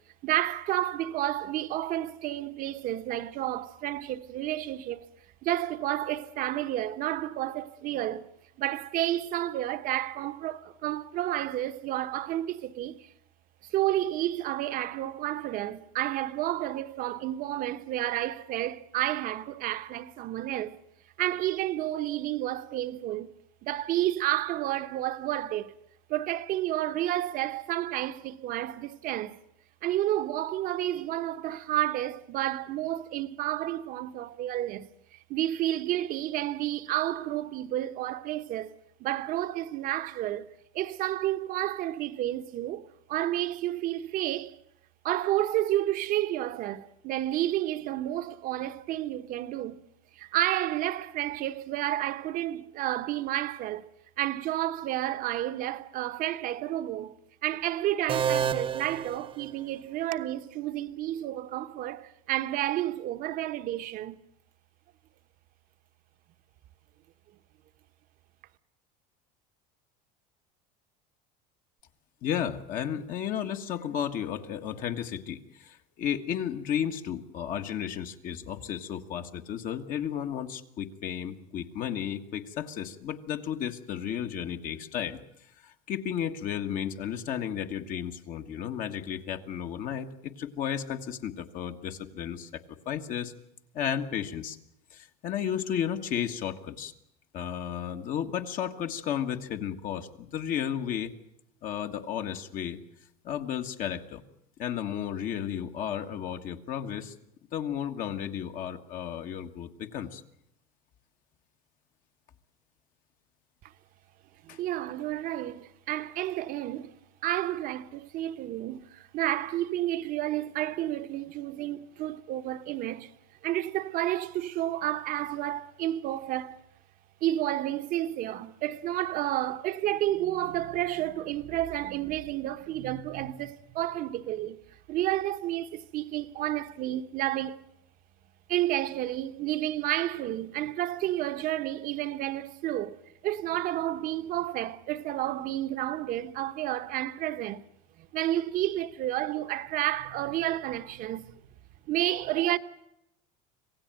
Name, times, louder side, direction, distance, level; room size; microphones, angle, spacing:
voice 1, 0.2-5.1 5.4-8.3 8.6-13.0 13.7-20.8 21.2-23.3 23.6-25.7 26.1-29.4 29.8-34.9 35.3-38.7 39.0-40.5 40.7-44.6 45.0-49.8 50.2-53.9 54.2-57.2 57.4-64.2 114.4-116.9 117.2-123.1 123.4-126.6 127.2-134.6 134.9-137.6 138.5-143.0 143.2-147.6 148.0-151.3 151.9-152.6, right 14 dB, 50° right, 1.1 m, -30 dB
sound 1, 58.1-60.0, right 7 dB, 30° right, 1.1 m, -30 dB
voice 2, 72.2-85.2 85.6-93.3 93.7-94.6 94.9-96.9 97.3-101.1 101.6-102.8 103.2-104.2 104.6-107.1 107.5-110.2 114.5-114.6, left 9 dB, 50° left, 1.6 m, -33 dB
26.5 x 16.5 x 9.0 m
supercardioid pair, 130°, 18 cm